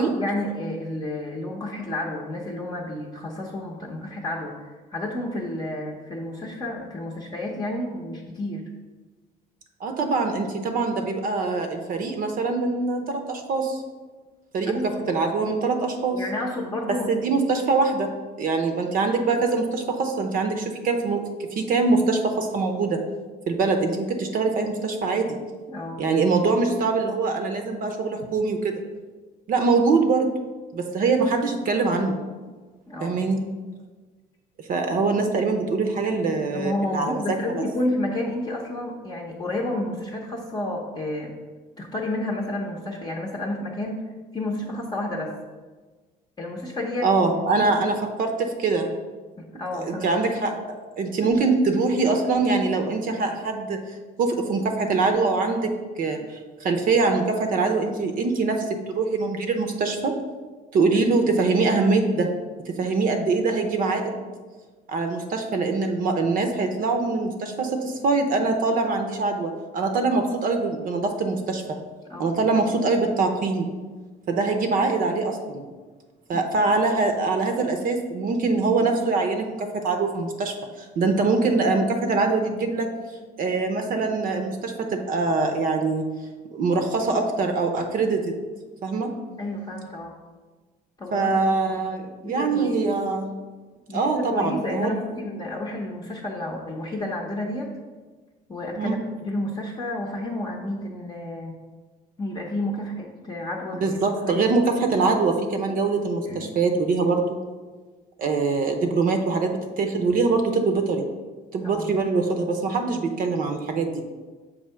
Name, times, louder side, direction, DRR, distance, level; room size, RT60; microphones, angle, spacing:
voice 1, 0.0-8.6 14.7-15.0 16.1-17.1 25.7-26.1 32.9-33.2 36.5-41.3 41.8-44.0 44.3-45.3 46.4-47.1 47.5-47.6 49.4-50.1 51.2-51.3 72.1-72.4 76.3-76.5 89.4-90.1 91.0-91.3 91.7-91.9 92.2-92.8 93.9-97.7 98.5-101.6 102.2-104.0 104.3-104.5 104.9-105.1 106.3-106.5 111.6-111.9, left 1 dB, 25° left, -1 dB, 0.7 m, -30 dB
voice 2, 9.8-13.8 14.5-16.2 16.9-18.1 18.4-21.2 21.5-23.0 23.5-25.4 26.0-28.7 29.5-30.3 30.7-32.2 33.0-33.4 34.7-37.4 47.0-48.9 49.7-50.6 51.0-53.8 54.2-60.1 60.7-62.3 62.8-64.2 64.9-71.6 72.2-73.7 74.3-75.6 76.3-82.9 83.4-86.0 86.5-88.2 88.8-89.1 91.1-93.3 93.9-95.0 98.8-99.0 103.8-107.4 108.2-111.1 111.5-114.0, right 3 dB, 55° right, 4 dB, 0.7 m, -23 dB
6.2 x 2.7 x 5.5 m, 1.3 s
cardioid pair, 110°, 17 cm